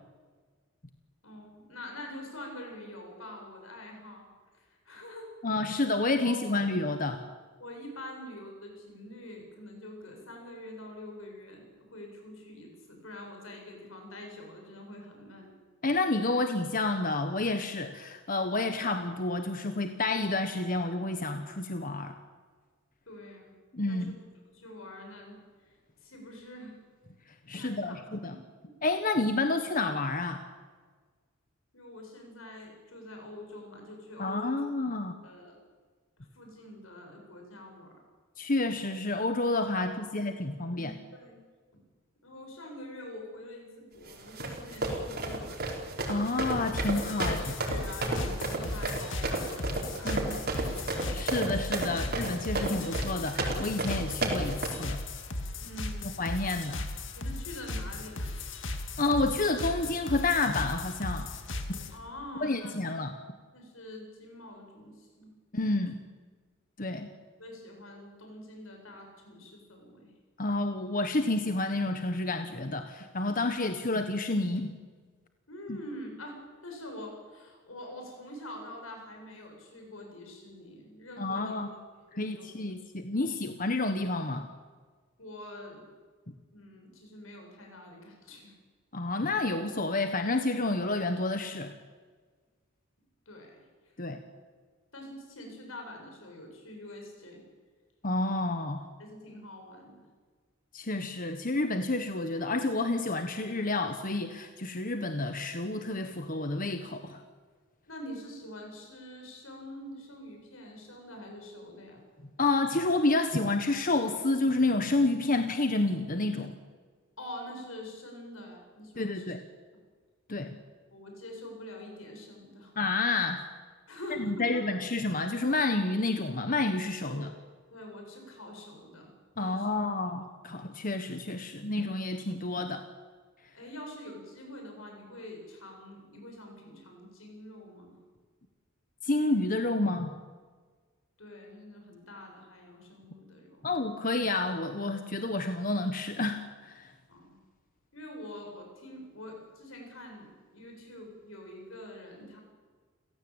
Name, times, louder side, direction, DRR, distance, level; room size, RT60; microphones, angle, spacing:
voice 1, 1.2-4.3 4.5-5.3 6.2-6.5 7.6-15.5 23.1-23.5 23.9-24.2 24.5-25.4 26.0-26.8 27.5-28.4 31.7-34.6 35.0-35.6 36.2-37.9 39.8-40.3 40.7-41.4 42.2-45.6 46.8-50.4 55.6-56.1 57.1-58.3 61.9-63.0 63.5-65.3 65.7-65.8 67.4-70.1 75.5-81.8 82.1-82.6 85.2-85.8 86.5-88.5 93.3-93.7 94.1-94.2 94.9-97.4 99.0-100.0 107.9-112.0 117.2-119.3 120.9-122.8 123.9-124.6 127.1-127.3 127.7-129.7 133.5-138.0 141.2-143.7 147.1-147.4 147.9-152.4, left 1 dB, 85° left, 2 dB, 8.0 m, -45 dB
voice 2, 5.4-7.2 15.8-22.1 23.7-24.1 27.5-28.3 28.8-30.4 34.2-35.1 38.4-40.9 46.1-47.4 50.0-50.2 51.1-55.0 56.2-56.9 59.0-61.3 62.4-63.1 65.5-66.0 66.8-67.1 70.4-74.7 75.7-75.8 81.2-81.7 82.1-84.5 88.9-91.7 94.0-94.2 98.0-98.9 100.7-107.2 112.4-116.6 119.0-119.4 120.3-120.6 122.8-123.4 124.2-127.3 129.4-132.8 139.0-140.1 143.6-146.9, left 2 dB, 40° left, 7 dB, 1.3 m, -29 dB
sound 1, 44.1-54.7, right 2 dB, 50° right, 5.1 m, -33 dB
sound 2, 46.7-62.0, left 2 dB, 65° left, 2.5 m, -37 dB
30.0 x 16.5 x 9.0 m, 1.5 s
head